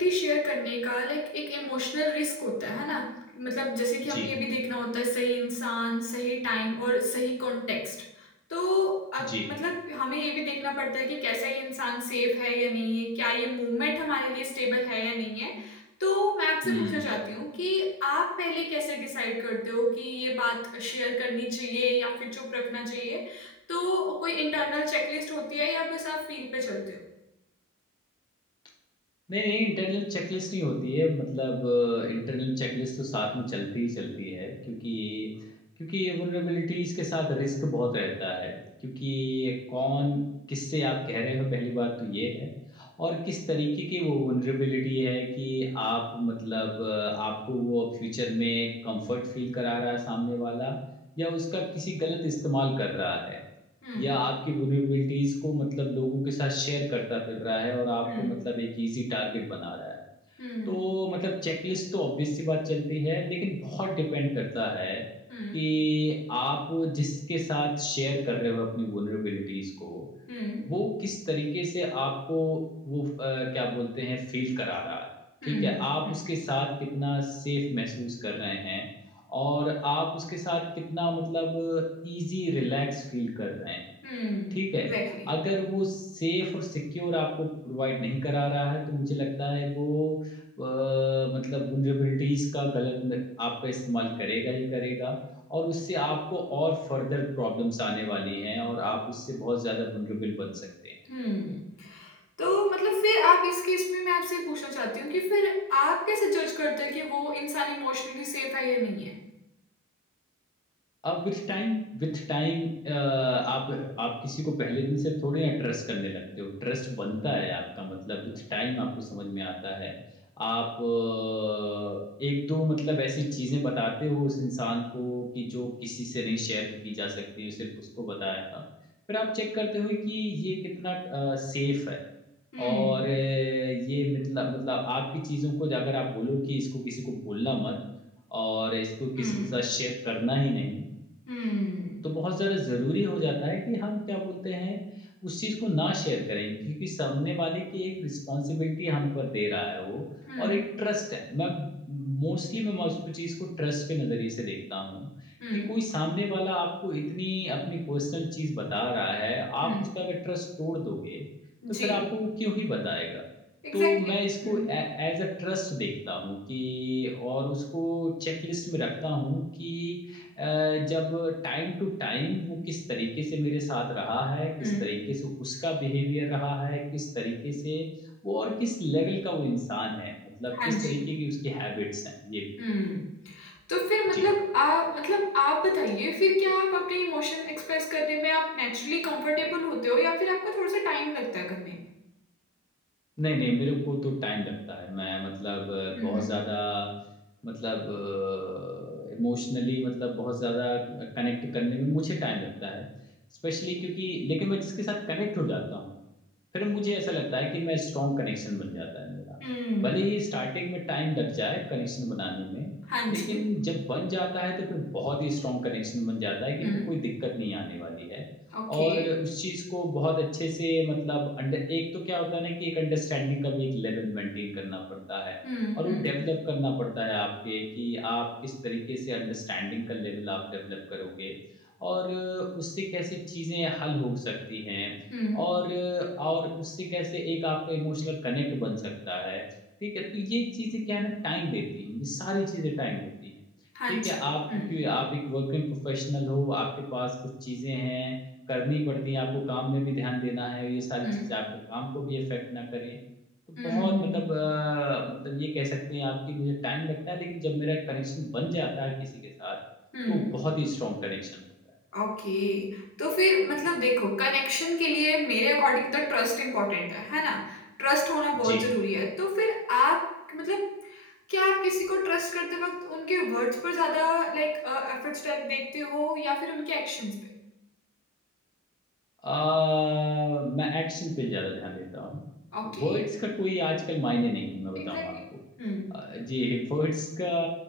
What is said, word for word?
Share करने का like एक इमोशनल रिस्क होता है है ना? मतलब जैसे कि हमें जी, ये भी देखना होता है सही इंसान, सही टाइम और सही कॉन्टेक्स्ट। तो अब जी, मतलब हमें ये भी देखना पड़ता है कि कैसा ये इंसान सेफ है या नहीं है, क्या ये मूवमेंट हमारे लिए स्टेबल है या नहीं है। तो मैं आपसे पूछना हुँ। चाहती हूँ कि आप पहले कैसे डिसाइड करते हो कि ये बात शेयर करनी चाहिए या फिर चुप रखना चाहिए? तो कोई इंटरनल चेकलिस्ट होती है या बस आप फ़ील पे चलते हो? नहीं, नहीं इंटरनल चेकलिस्ट नहीं होती है मतलब इंटरनल चेकलिस्ट तो साथ में चलती ही चलती है क्योंकि क्योंकि ये वल्नरेबिलिटीज़ के साथ रिस्क बहुत रहता है क्योंकि कौन किससे आप कह रहे हो पहली बात तो ये है और किस तरीके की वो वल्नरेबिलिटी है कि आप मतलब अ, आपको वो फ्यूचर में कंफर्ट फ़ील करा रहा है सामने वाला या उसका किसी गलत इस्तेमाल कर रहा है। हुँ, या आपकी वल्नरेबिलिटीज़ को मतलब लोगों के साथ शेयर करता फिर रहा है और आपको हुँ, मतलब एक ईज़ी टारगेट बना रहा है। हुँ, तो मतलब चेकलिस्ट तो ऑब्वियस सी बात चलती है, लेकिन बहुत डिपेंड करता है हुँ, कि आप जिसके साथ शेयर कर रहे हो अपनी वल्नरेबिलिटीज़ को, हुँ, वो किस तरीके से आपको वो अ, क्या बोलते हैं फ़ील करा रहा है, ठीक है? हुँ, आप हुँ, उसके साथ कितना सेफ़ महसूस कर रहे हैं और आप उसके साथ कितना मतलब ईज़ी रिलैक्स फ़ील कर रहे हैं। हुँ, ठीक है। एग्ज़ैक्टली। अगर वो सेफ़ और सिक्योर आपको प्रोवाइड नहीं करा रहा है, तो मुझे लगता है वो अ, मतलब वल्नरेबिलिटीज़ का गलत न आपका इस्तेमाल करेगा ही करेगा और उससे आपको और फ़र्दर प्रॉब्लम्स आने वाली हैं और आप उससे बहुत ज़्यादा वल्नरेबल बन सकते हैं। हुँ, तो मतलब फिर आप इस केस में मैं आपसे ये पूछना चाहती हूँ कि फिर आप कैसे जज करते हैं कि वो इंसान इमोशनली सेफ है या नहीं है? अब विथ टाइम विथ टाइम अ, आप आप किसी को पहले दिन से थोड़ी ना ट्रस्ट करने लगते हो। ट्रस्ट बनता है आपका मतलब विथ टाइम आपको समझ में आता है। आप एक दो मतलब ऐसी चीज़ें बताते हो उस इंसान को कि जो किसी से नहीं शेयर की जा सकती, सिर्फ़ उसको बताया। फिर आप चेक करते हो कि ये कितना अ, सेफ़ है। हुँ, और अ, ये मतलब मतलब आपकी चीज़ों को अगर आप बोलो कि इसको किसी को बोलना मत और इसको किसी के हुँ, साथ शेयर करना ही नहीं, हुँ, तो बहुत ज़्यादा ज़रूरी हो जाता है कि हम क्या बोलते हैं, उस चीज़ को ना शेयर करें क्योंकि सामने वाले की एक रिस्पॉन्सिबिलिटी हम पर दे रहा है वो और हुँ, एक ट्रस्ट है। मैं मोस्टली मैं मैं उसको चीज़ को ट्रस्ट के नज़रिए से देखता हूँ कि हुँ, कोई सामने वाला आपको इतनी अपनी पर्सनल चीज़ बता रहा है, आप हुँ, उस पे अगर ट्रस्ट तोड़ दोगे, तो फिर जी, आपको वो क्यों ही बताएगा? तो एग्ज़ैक्टली। मैं इसको हुँ, ए एज़ अ ट्रस्ट देखता हूँ कि और उसको चेकलिस्ट में रखता हूँ कि अ, जब टाइम टू टाइम वो किस तरीके से मेरे साथ रहा है, किस हुँ, तरीके से उसका बिहेवियर रहा है, किस तरीके से वो और किस लेवल का वो इंसान है, मतलब हाँ किस जी, तरीके की उसकी हैबिट्स हैं, ये भी। हुँ। तो फिर जी। मतलब आ मतलब आप बताइए फिर क्या आप अपने इमोशन एक्सप्रेस करने में आप नेचुरली कंफर्टेबल होते हो या फिर आपको थोड़ा-सा टाइम लगता है करने में? नहीं, नहीं, मेरे को तो टाइम लगता है। मैं मतलब अ, बहुत हुँ, ज़्यादा मतलब अ, इमोशनली मतलब बहुत ज़्यादा अ, कनेक्ट करने में मुझे टाइम लगता है। स्पेशली क्योंकि लेकिन मैं जिसके साथ कनेक्ट हो जाता हूँ, फिर मुझे ऐसा लगता है कि मैं स्ट्रॉन्ग कनेक्शन बन जाता है मेरा। हुँ, भले ही स्टार्टिंग में टाइम लग जाए कनेक्शन बनाने में, हाँ जी, लेकिन जब बन जाता है तो फिर बहुत ही स्ट्रॉन्ग कनेक्शन बन जाता है कि फिर हुँ, कोई दिक्कत नहीं आने वाली है। ओके, और उस चीज़ को बहुत अच्छे से मतलब अंड एक तो क्या होता है ना कि एक अंडरस्टैंडिंग का भी एक लेवल मेंटेन करना पड़ता है हुँ, और वो हुँ, डेवलप करना पड़ता है आपके कि आप किस तरीके से अंडरस्टैंडिंग का लेवल आप डेवलप करोगे और उससे कैसे चीज़ें हल हो सकती हैं हुँ, और और उससे कैसे एक आपका इमोशनल कनेक्ट बन सकता है, ठीक है? तो ये चीज़ें क्या है ना टाइम लेती हैं, ये सारी चीज़ें टाइम लेती हैं, हाँ ठीक है? जी, आप हुँ, क्योंकि आप एक वर्किंग प्रोफ़ेशनल हो, आपके पास कुछ चीज़ें हैं, करनी पड़ती हैं, आपको काम में भी ध्यान देना है, ये सारी हुँ, चीज़ें आपके काम को भी इफ़ेक्ट ना करें। तो बहुत हुँ, मतलब अ, मतलब ये कह सकते हैं आप कि मुझे टाइम लगता है, लेकिन जब मेरा कनेक्शन बन जाता है किसी के साथ, तो हुँ। बहुत ही स्ट्रॉन्ग कनेक्शन होता है। ओके। तो फिर मतलब देखो कनेक्शन के लिए मेरे अकॉर्डिंग तो ट्रस्ट इम्पोर्टेंट है, है ना? ट्रस्ट होना बहुत जी। ज़रूरी है। तो फिर आप मतलब क्या आप किसी को ट्रस्ट करते वक़्त उनके वर्ड्स पर ज़्यादा लाइक अ, एफर्ट्स ड देखते हो या फिर उनके एक्शंस पे? अ, मैं एक्शन पे ज़्यादा ध्यान देता हूँ। ओके, वर्ड्स का कोई आजकल मायने नहीं है, मैं बताऊँ एग्ज़ैक्टली। आपको। हुँ, अ, जी, वर्ड्स का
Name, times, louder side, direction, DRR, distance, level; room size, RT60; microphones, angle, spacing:
voice 1, 0.0-3.1 3.3-27.0 53.8-54.0 58.0-58.3 60.4-60.8 65.3-65.6 70.3-70.6 75.4-75.7 76.0-76.2 84.0-85.2 101.1-109.1 132.5-133.0 139.2-139.5 141.3-142.0 150.3-150.6 155.4-155.7 159.6-159.8 161.6-162.0 163.6-164.1 164.4-164.7 174.6-174.9 180.6-181.0 182.6-191.8 195.9-196.3 209.4-210.0 212.9-213.4 216.6-216.9 218.5-219.1 225.4-226.0 235.1-235.4 243.7-244.2 244.5-244.7 251.0-251.2 253.6-254.2 259.9-260.3 261.9-270.0 270.3-277.1 282.5-283.0 284.8-285.2 285.6-285.9, left 2 dB, 90° left, -1 dB, 1.7 m, -28 dB
voice 2, 16.6-17.0 29.3-35.3 35.8-38.5 38.8-40.2 40.5-50.8 51.2-53.4 53.9-60.0 60.7-65.0 65.5-70.1 70.6-75.1 75.4-78.9 79.3-83.8 84.5-84.9 85.3-95.2 95.5-100.5 100.8-100.9 111.0-119.9 120.4-128.6 129.1-132.0 132.6-137.8 138.3-140.9 142.0-150.1 150.4-161.3 161.7-163.3 163.7-177.9 178.2-180.1 180.4-182.6 184.1-184.2 193.2-196.9 197.4-202.9 203.4-205.9 206.5-209.4 209.8-212.7 213.1-218.3 218.7-225.3 225.7-231.3 231.8-234.9 235.3-239.4 239.8-243.3 243.9-244.4 244.7-248.1 248.5-253.0 253.5-259.1 259.4-259.6 260.1-261.4 268.4-268.6 279.2-282.2 282.6-285.4 285.9-287.5, left 1 dB, 20° left, 0 dB, 0.9 m, -30 dB
8.0 x 6.5 x 2.6 m, 0.86 s
head